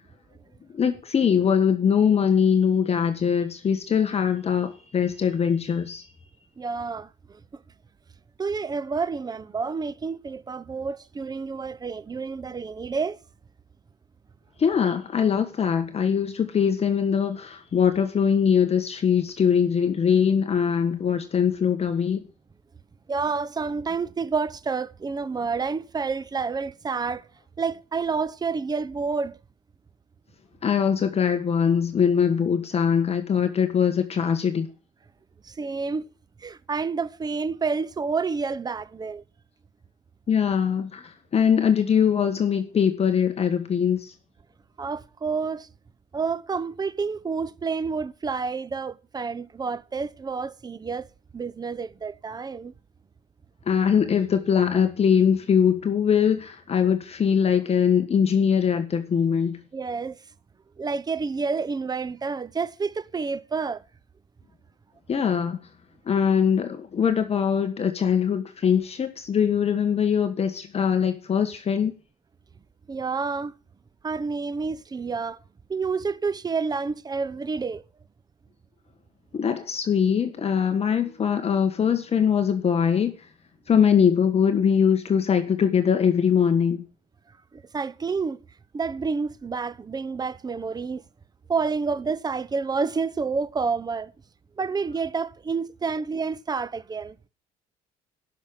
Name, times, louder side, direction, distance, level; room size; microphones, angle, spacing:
voice 1, 0.7-6.0 14.6-22.2 30.6-34.7 40.3-44.1 53.7-59.6 65.1-65.6 66.0-71.9 79.3-83.2 83.7-86.8, left 7 dB, 35° left, 1.7 m, -22 dB
voice 2, 6.6-7.6 8.4-13.2 23.1-27.2 27.6-29.4 35.4-36.1 36.4-39.2 44.8-45.7 46.1-51.1 51.3-52.7 59.7-60.2 60.8-63.8 72.9-73.5 74.0-75.4 75.7-77.8 87.5-88.4 88.7-91.0 91.5-94.1 94.6-97.1, right 5 dB, 25° right, 0.8 m, -29 dB
11.5 x 6.5 x 8.9 m
cardioid pair, 110°, 17 cm